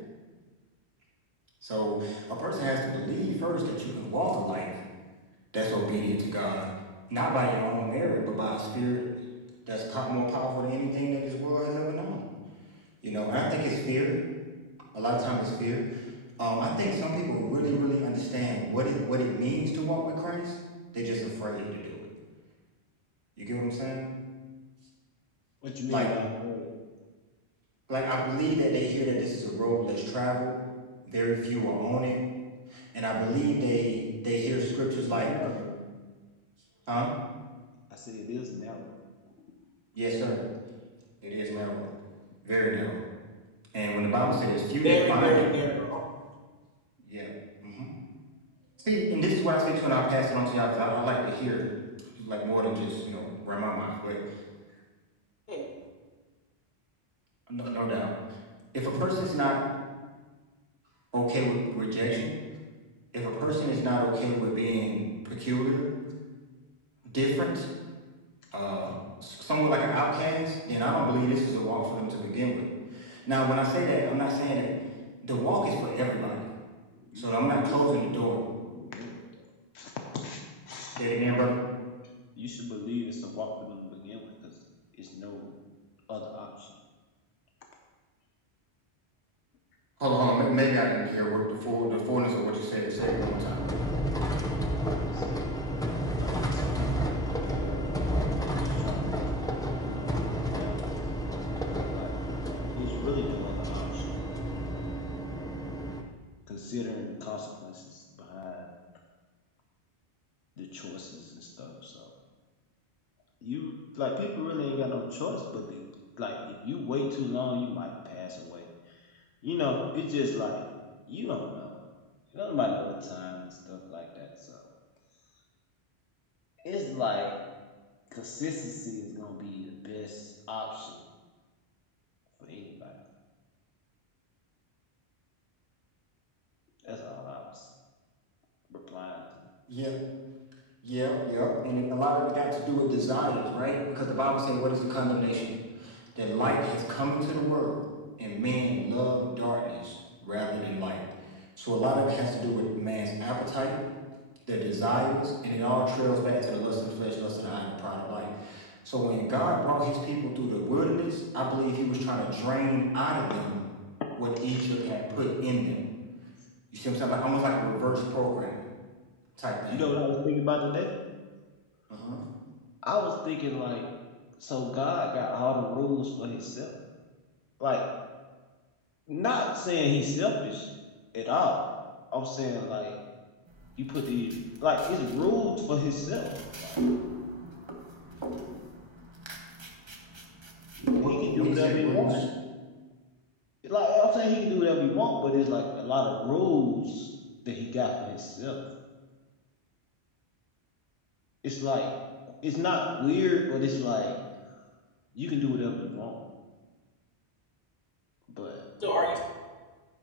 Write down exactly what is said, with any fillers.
So a person has to believe first that you can walk a life that's obedient to God, not by your own merit, but by a spirit that's more powerful than anything that this world has ever known. You know, and I think it's fear. A lot of times it's fear. Um, I think some people really, really understand what it what it means to walk with Christ. They're just afraid to do it. You get what I'm saying? What you mean? Like, like I believe that they hear that this is a road less traveled. Very few are on it. And I believe they they hear scriptures like, huh? I said it is narrow. Yes, sir. It is narrow. Very narrow. And when the Bible says few that find it, yeah. Mm-hmm. See, and this is what I speak to, and I'll pass it on to y'all, because I, I like to hear like more than just, you know, run my mouth. But no, no doubt. If a person's not okay with rejection, if a person is not okay with being peculiar, different, uh, somewhat like an outcast, then I don't believe this is a walk for them to begin with. Now, when I say that, I'm not saying that the walk is for everybody. So I'm not closing the door. Say it again, brother. You should believe it's a walk for them to begin with, because it's no other option. Hold on, hold on. Maybe I didn't hear what the, full, the fullness of what you said. Say it one more time. He's really no other option, considering the consequences behind the choices and stuff. So you like people really ain't got no choice, but they, like if you wait too long, you might pass away. You know, it's just like, you don't know. Nobody knows the time and stuff like that. So it's like consistency is going to be the best option for anybody. That's all I was replying to. Yeah. Yeah, yeah. And a lot of it got to do with desires, right? Because the Bible says, what is the condemnation? That light has come into the world, and man love darkness rather than light. So a lot of it has to do with man's appetite, their desires, and it all trails back to the lust of the flesh, lust of the eye, and the pride of life. So when God brought his people through the wilderness, I believe he was trying to drain out of them what Egypt had put in them. You see what I'm saying? Like, almost like a reverse program type thing. You know what I was thinking about today? Uh-huh. I was thinking like, so God got all the rules for himself. Like, not saying he's selfish at all. I'm saying like he put these like it's rules for himself. He can do whatever he wants. Like I'm saying he can do whatever he wants, but there's like a lot of rules that he got for himself. It's like it's not weird, but it's like you can do whatever you want. But so are you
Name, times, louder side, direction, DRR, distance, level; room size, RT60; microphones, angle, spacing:
voice 1, 1.6-4.8 5.5-6.7 7.1-9.0 9.7-12.2 13.0-14.2 14.9-16.1 16.4-20.6 20.9-22.1 23.4-24.1 25.9-26.1 27.9-30.6 31.1-32.2 32.7-35.3 36.9-37.1 39.9-40.5 41.2-41.8 42.4-43.0 43.7-45.5 47.0-47.3 47.6-47.9 48.8-51.7 52.2-54.4 57.5-58.1 58.7-59.6 61.1-62.3 63.1-65.9 67.1-67.7 68.5-74.7 75.2-76.4 77.2-78.4 81.0-81.6 90.0-93.7 139.7-140.0 140.8-147.8 148.2-150.0 150.2-151.0 151.6-153.8 154.5-163.6 164.2-165.8 166.7-168.6 169.4-169.8 171.9-172.2 190.8-192.2, right 1 dB, 75° right, -4 dB, 2.3 m, -29 dB
voice 2, 25.6-26.7 35.0-35.8 37.9-39.0 44.2-44.4 77.1-77.3 77.5-77.9 78.3-79.2 79.7-80.4 80.7-81.1 82.4-84.5 85.0-85.5 86.1-86.7 95.0-95.5 96.2-99.4 99.8-100.8 101.7-102.1 102.8-104.2 106.5-108.7 110.6-112.1 113.4-115.8 116.2-118.7 119.4-120.6 121.1-121.8 122.3-124.6 126.6-127.4 128.1-131.0 132.4-132.9 136.8-137.7 138.7-139.2 152.6-152.7 164.0-164.2 164.5-164.6 169.7-170.9 172.8-173.9 174.4-176.7 177.6-177.9 179.1-180.7 181.1-181.7 182.1-182.9 183.8-186.8 191.0-192.2 193.6-197.1 197.4-198.6 201.4-201.9 202.4-204.2 205.1-206.2 208.4-208.7, left 4 dB, 90° left, 2 dB, 1.0 m, -31 dB
voice 3, 44.8-46.0 55.5-55.6 208.8-209.2, right 1 dB, 45° left, -1 dB, 1.7 m, -26 dB
sound 1, 93.0-106.0, equal, 5° left, 0.6 m, -31 dB
sound 2, 183.5-191.4, right 1 dB, 25° right, 0.9 m, -35 dB
10.5 x 9.8 x 2.9 m, 1.3 s
omnidirectional pair, 1.1 m